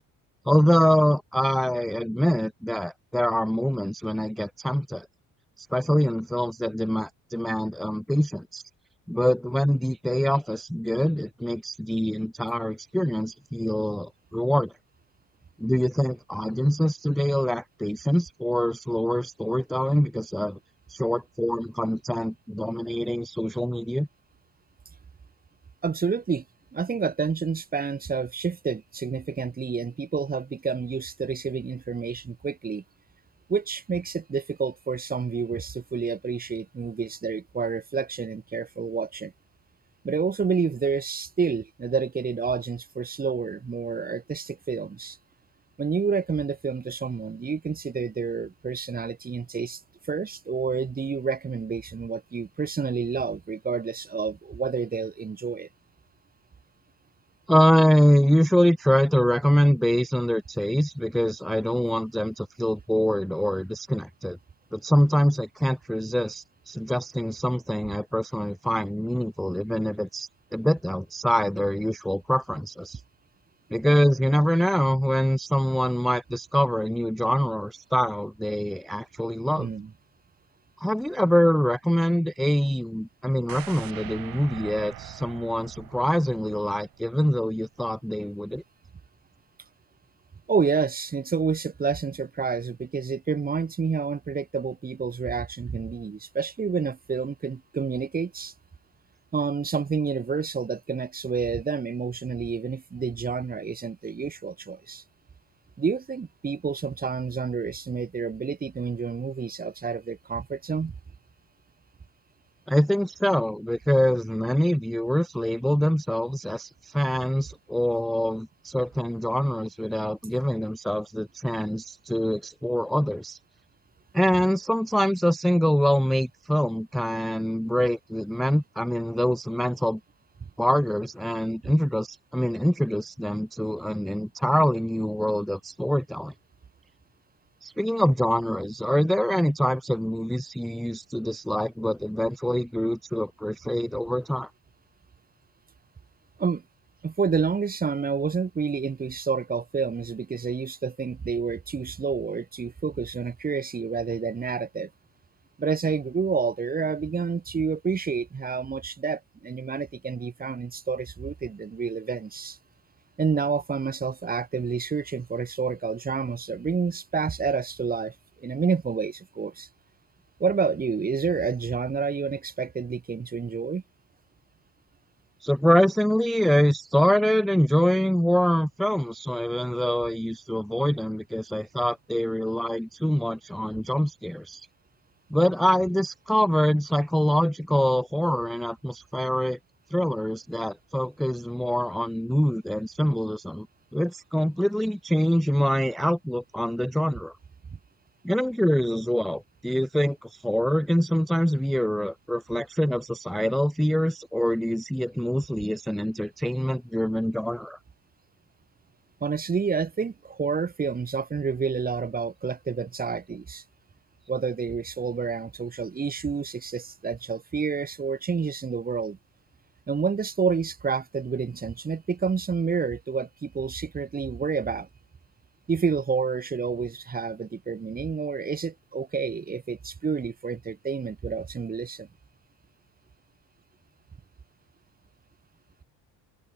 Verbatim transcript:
Although I admit that there are moments when I get tempted, especially in films that demand demand um, patience. But when the payoff is good, it makes the entire experience feel rewarding. Do you think audiences today lack patience for slower storytelling because of short form content dominating social media? Absolutely. I think attention spans have shifted significantly and people have become used to receiving information quickly, which makes it difficult for some viewers to fully appreciate movies that require reflection and careful watching. But I also believe there is still a dedicated audience for slower, more artistic films. When you recommend a film to someone, do you consider their personality and taste first, or do you recommend based on what you personally love, regardless of whether they'll enjoy it? I usually try to recommend based on their taste because I don't want them to feel bored or disconnected. But sometimes I can't resist suggesting something I personally find meaningful, even if it's a bit outside their usual preferences. Because you never know when someone might discover a new genre or style they actually love. Hmm. Have you ever recommend a, I mean, recommended a movie that someone surprisingly liked, even though you thought they wouldn't? Oh, yes, it's always a pleasant surprise because it reminds me how unpredictable people's reaction can be, especially when a film con- communicates um, something universal that connects with them emotionally, even if the genre isn't their usual choice. Do you think people sometimes underestimate their ability to enjoy movies outside of their comfort zone? I think so, because many viewers label themselves as fans of certain genres without giving themselves the chance to explore others. And sometimes a single well-made film can break the men I mean those mental barriers and introduce I mean introduce them to an entirely new world of storytelling. Speaking of genres, are there any types of movies you used to dislike but eventually grew to appreciate over time? Um, for the longest time, I wasn't really into historical films because I used to think they were too slow or too focused on accuracy rather than narrative. But as I grew older, I began to appreciate how much depth and humanity can be found in stories rooted in real events. And now I find myself actively searching for historical dramas that brings past eras to life in a meaningful ways, of course. What about you? Is there a genre you unexpectedly came to enjoy? Surprisingly, I started enjoying horror films, so even though I used to avoid them because I thought they relied too much on jump scares. But I discovered psychological horror and atmospheric thrillers that focus more on mood and symbolism, which completely changed my outlook on the genre. And I'm curious as well, do you think horror can sometimes be a re- reflection of societal fears, or do you see it mostly as an entertainment-driven genre? Honestly, I think horror films often reveal a lot about collective anxieties, whether they resolve around social issues, existential fears, or changes in the world. And when the story is crafted with intention, it becomes a mirror to what people secretly worry about. Do you feel horror should always have a deeper meaning, or is it okay if it's purely for entertainment without symbolism?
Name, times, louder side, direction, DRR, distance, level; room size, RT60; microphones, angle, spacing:
voice 1, 0.5-5.1 5.6-8.6 9.1-14.7 15.6-20.6 20.9-24.1 57.5-64.4 64.7-73.0 73.7-79.7 80.8-88.6 112.7-123.4 124.1-130.0 130.6-136.3 137.6-144.5 175.4-184.7 185.3-189.6 189.9-193.7 193.9-197.3 198.2-207.8, equal, ahead, 0.6 m, -24 dB
voice 2, 25.8-26.4 26.7-32.8 33.5-39.3 40.0-45.2 45.8-49.8 50.1-55.7 79.6-79.9 90.5-98.5 99.3-105.0 105.8-110.9 131.6-131.7 146.4-146.6 147.0-154.9 155.6-162.6 163.2-169.7 170.4-173.8 209.2-213.6 214.3-219.2 219.9-224.9 225.7-232.1, right 5 dB, 25° right, 1.0 m, -29 dB
sound 1, 83.5-87.5 87.8-87.9, right 14 dB, 60° right, 2.2 m, -42 dB
open air
supercardioid pair, 85°, 38 cm